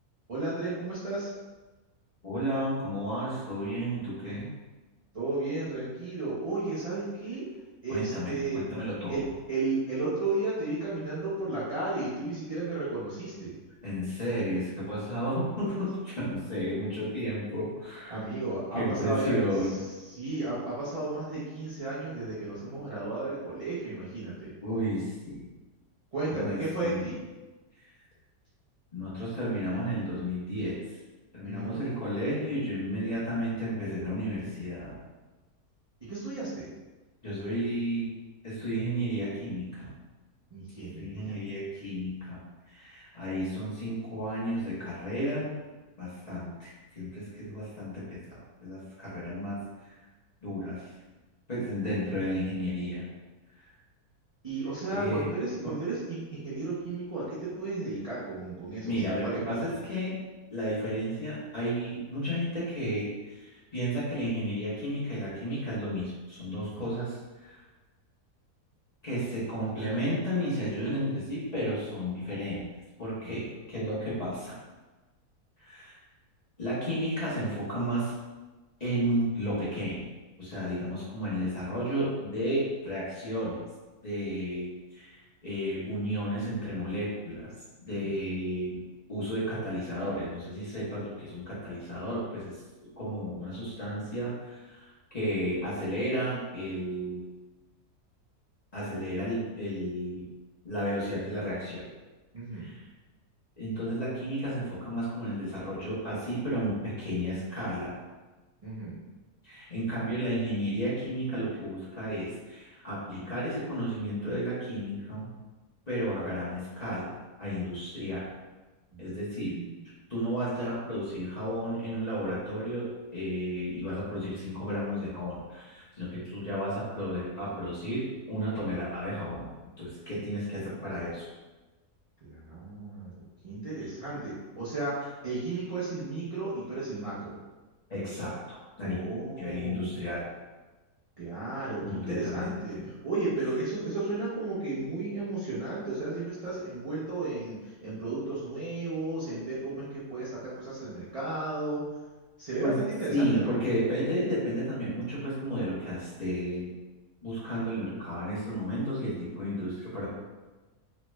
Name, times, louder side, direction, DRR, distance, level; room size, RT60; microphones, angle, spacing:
voice 1, 0.3-1.3 5.1-7.5 7.8-8.6 9.1-9.2 9.5-13.6 18.1-19.3 20.1-24.5 26.1-27.2 31.4-31.8 36.0-36.7 40.5-41.4 54.4-59.3 66.6-66.8 73.2-73.3 87.9-88.1 102.3-102.7 108.6-108.9 118.9-119.0 119.3-119.8 132.2-133.1 133.4-137.4 138.8-140.0 141.2-151.8 152.4-153.5, right 2 dB, 45° right, -10 dB, 0.4 m, -34 dB
voice 2, 2.2-4.5 7.9-9.2 13.8-18.2 18.7-19.8 24.6-25.4 26.3-27.0 27.8-27.9 28.9-30.8 31.3-35.0 37.2-38.1 38.4-39.9 41.0-42.4 42.7-45.5 46.0-50.0 50.4-50.9 51.5-53.1 54.9-55.3 55.6-55.7 58.8-60.2 60.5-67.6 69.0-72.7 73.0-74.5 75.6-76.0 76.6-78.1 78.8-80.1 80.4-83.6 84.0-87.5 87.9-88.8 89.1-92.5 93.0-97.2 98.7-100.2 100.6-101.8 102.5-102.8 103.6-108.0 109.4-115.3 115.9-118.3 119.0-119.5 120.1-129.5 129.8-131.3 137.9-139.0 139.4-140.3 141.8-142.8 152.6-152.8 153.1-156.7 157.2-160.1, equal, 35° left, -10 dB, 0.8 m, -32 dB
3.1 x 2.2 x 3.0 m, 1.2 s
omnidirectional pair, 1.6 m